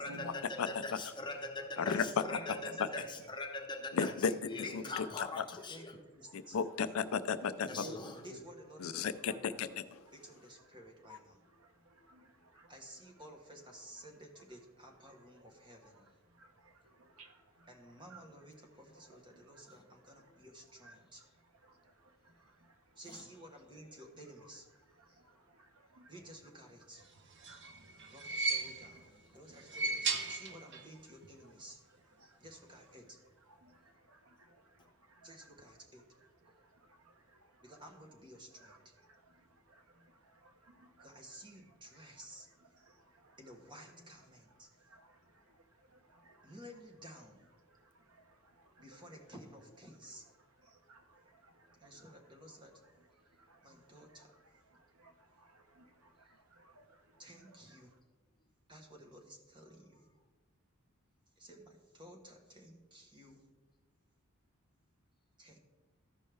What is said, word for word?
This is what the Lord says. Bit of the Spirit right now. I see all of us ascended to the upper room of heaven. And Mama Loretta, Prophetess Loretta, the Lord said, I'm going to be your strength. Say, see what I'm doing to your enemies. You just look at it. See what I'm doing to your enemies. Just look at it. Just look at it. Because I'm going to be your strength. Because I see you dressed in a white garment, kneeling down before the King of Kings. I saw that the Lord said, my daughter, thank you. That's what the Lord is telling you. He said, my daughter, thank you. Thank,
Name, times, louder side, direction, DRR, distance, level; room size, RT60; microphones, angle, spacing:
voice 1, 0.0-4.1 4.5-5.9 7.6-8.2 23.0-23.2, left 2 dB, 20° left, 3 dB, 0.9 m, -42 dB
voice 2, 0.6-1.0 1.8-2.2 2.8-2.9 3.9-4.3 4.7-5.5 6.3-7.8 8.8-10.0 11.1-11.2, left 6 dB, 70° left, 13 dB, 0.4 m, -34 dB
voice 3, 1.8-2.6 2.9-3.2 5.7-5.8 6.1-6.6 8.2-9.7 10.1-11.4 12.7-16.0 17.7-21.2 23.0-24.7 26.1-27.0 28.1-29.0 29.3-31.8 32.4-33.2 35.2-36.0 37.6-38.9 41.0-42.5 43.4-44.7 46.4-47.4 48.8-50.2 51.8-52.7 53.6-54.3 57.2-57.9 58.7-60.1 61.4-63.4 65.4-65.6, equal, 20° right, 2 dB, 1.3 m, -54 dB
voice 4, 11.9-12.7 16.4-16.7 17.2-17.3 17.6-17.7 18.1-18.2 20.8-20.9 25.9-26.1 27.5-27.7 33.6-33.7 34.1-34.3 35.2-35.3 38.6-38.8 40.4-41.1 42.9-43.0 44.9-45.1 46.1-46.4 50.9-51.2 51.9-52.0 53.5-53.6 54.1-54.2 55.0-55.1 55.4-55.8 56.6-56.8, right 2 dB, 90° right, 4 dB, 1.2 m, -55 dB
sound 1, 27.2-29.1 29.6-31.0 31.2-31.3 32.4-32.5, right 4 dB, 60° right, 0.8 m, -37 dB
14.5 x 5.4 x 3.4 m, 1.3 s
head